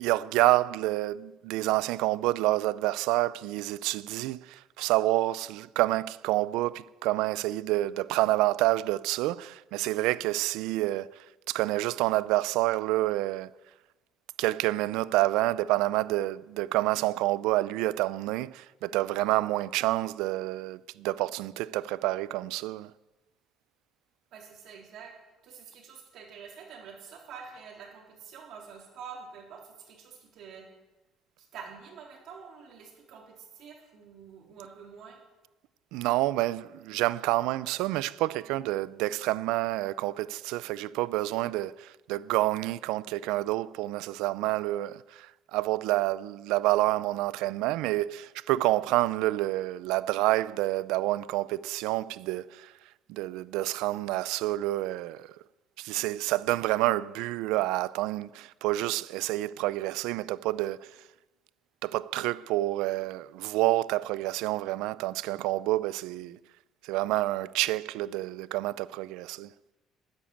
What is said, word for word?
ils regardent le, des anciens combats de leurs adversaires, puis ils les étudient pour savoir comment ils combattent, puis comment essayer de, de prendre avantage de ça. Mais c'est vrai que si euh, tu connais juste ton adversaire là, euh, quelques minutes avant, dépendamment de, de comment son combat à lui a terminé, ben tu as vraiment moins de chances de, puis d'opportunités de te préparer comme ça. Oui, c'est ça, exact. Toi, c'est-tu quelque chose qui t'intéresserait? T'aimerais-tu ça faire euh, de la compétition dans un sport ou peu importe? C'est-tu quelque chose qui, te, qui t'anime, mettons, l'esprit compétitif ou, ou un peu moins? Non, ben j'aime quand même ça, mais je suis pas quelqu'un de, d'extrêmement euh, compétitif, fait que j'ai pas besoin de, de gagner contre quelqu'un d'autre pour nécessairement là, avoir de la, de la valeur à mon entraînement, mais je peux comprendre là, le, la drive de, d'avoir une compétition puis de, de, de, de se rendre à ça. Là, euh, puis c'est, ça te donne vraiment un but là, à atteindre, pas juste essayer de progresser, mais t'as pas de T'as pas de truc pour euh, voir ta progression vraiment, tandis qu'un combat, ben c'est, c'est vraiment un check là, de, de comment t'as progressé.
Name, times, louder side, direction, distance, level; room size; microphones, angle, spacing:
voice 1, 0.0-13.5 14.4-22.9 35.9-52.7 53.1-55.3 55.8-61.0 61.8-66.4 66.8-69.5, right 17 dB, 90° right, 0.5 m, -28 dB
voice 2, 24.3-25.1 25.4-30.6 31.5-35.2, right 6 dB, 50° right, 3.8 m, -47 dB
13.0 x 9.7 x 8.6 m
cardioid pair, 175°, 0 cm